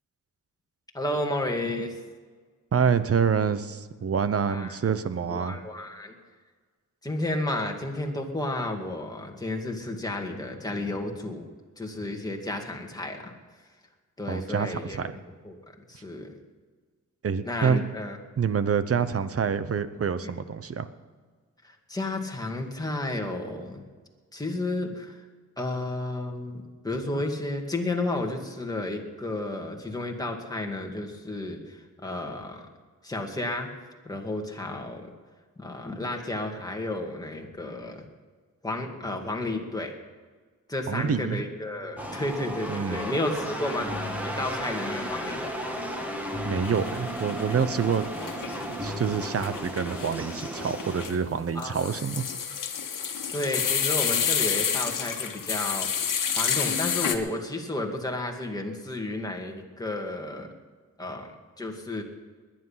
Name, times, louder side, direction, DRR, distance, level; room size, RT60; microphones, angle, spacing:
voice 1, 0.9-2.0 4.5-4.7 5.3-6.1 7.0-11.5 11.8-13.3 14.2-16.4 17.4-18.2 21.6-23.8 24.3-25.2 25.6-32.7 33.0-33.7 34.0-35.1 35.6-38.0 38.6-39.9 40.7-43.9 44.2-45.5 51.5-51.9 53.3-60.5 61.0-62.0, left 1 dB, 10° left, 1 dB, 2.1 m, -32 dB
voice 2, 2.7-5.6 14.3-15.1 17.2-17.8 18.4-20.9 40.9-41.4 42.7-43.1 46.4-48.1 48.8-52.2, right 6 dB, 45° right, 13 dB, 0.9 m, -27 dB
sound 1, 42.0-51.1, equal, 5° right, 2.2 m, -34 dB
sound 2, 46.6-47.6 47.9-57.1, left 7 dB, 80° left, 1.5 m, -29 dB
20.5 x 10.5 x 5.7 m, 1.5 s
wide cardioid pair, 130°, 32 cm